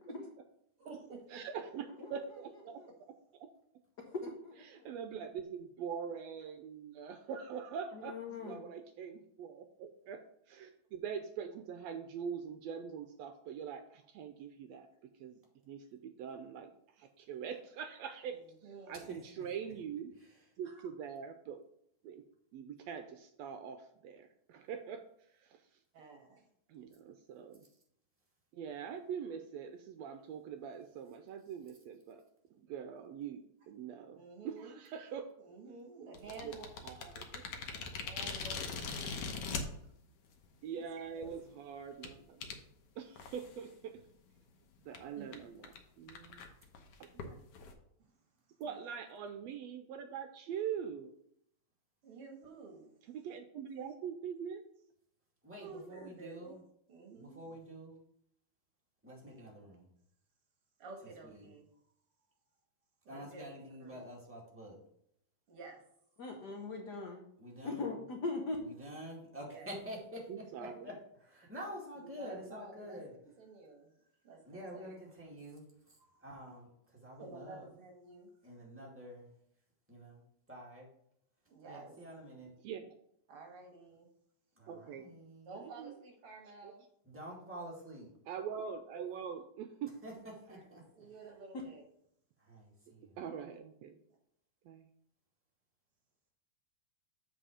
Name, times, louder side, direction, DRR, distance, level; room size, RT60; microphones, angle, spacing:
voice 1, 0.8-1.6 18.2-19.2 20.6-20.9 25.9-26.5 34.2-34.8 35.4-37.2 37.7-38.7 39.1-39.3 40.8-40.9 41.2-41.3 45.2-45.4 46.8-47.4 48.0-48.2 48.6-48.8 52.0-52.9 53.7-53.9 55.6-56.6 56.9-57.4 60.8-61.6 63.1-63.4 63.8-64.0 65.5-65.8 67.6-67.8 69.5-69.7 72.0-73.0 73.3-74.9 76.0-76.2 77.1-78.3 81.5-82.0 83.3-84.1 84.6-84.7 85.5-86.9 90.5-90.6 90.9-91.8 94.1-94.2, right 3 dB, 55° right, 2 dB, 2.1 m, -52 dB
voice 2, 1.3-1.8 2.1-2.8 3.4-3.5 4.7-10.2 10.5-14.9 15.2-15.4 15.7-16.7 17.0-18.4 18.9-20.1 20.6-21.6 22.0-22.2 22.5-25.0 25.4-25.6 26.7-27.6 28.5-32.2 32.6-33.4 33.7-35.3 36.4-36.5 36.8-37.4 40.6-42.4 43.0-44.0 44.9-45.6 46.0-46.4 48.6-51.1 53.1-54.6 70.3-70.9 82.6-83.0 84.7-85.0 85.6-85.9 86.6-86.7 88.3-89.9 93.2-94.0 94.6-94.8, right 7 dB, 80° right, 7 dB, 1.6 m, -43 dB
voice 3, 4.0-4.9 7.9-8.6 66.2-67.2 67.6-68.6, left 3 dB, 80° left, 1 dB, 0.9 m, -40 dB
voice 4, 18.9-19.4 20.2-20.3 55.4-56.6 57.1-57.9 59.0-59.8 61.3-61.5 63.1-64.8 67.4-67.9 68.6-73.1 74.4-75.6 75.9-76.0 76.2-77.6 78.4-79.3 79.9-80.2 80.5-80.9 81.6-82.5 84.6-85.5 87.0-88.1 90.0-90.8 92.5-93.2, equal, 5° right, -3 dB, 1.7 m, -48 dB
sound 1, 36.1-39.6 40.4-40.5 41.1-41.3 42.0-42.1 42.4-42.5 43.2-43.6 43.9-44.0 44.4-44.5 44.9-45.0 45.3-45.4 45.6-45.8 46.1-47.7, left 5 dB, 65° left, 1.8 m, -41 dB
7.8 x 4.9 x 5.0 m, 0.74 s
omnidirectional pair, 3.3 m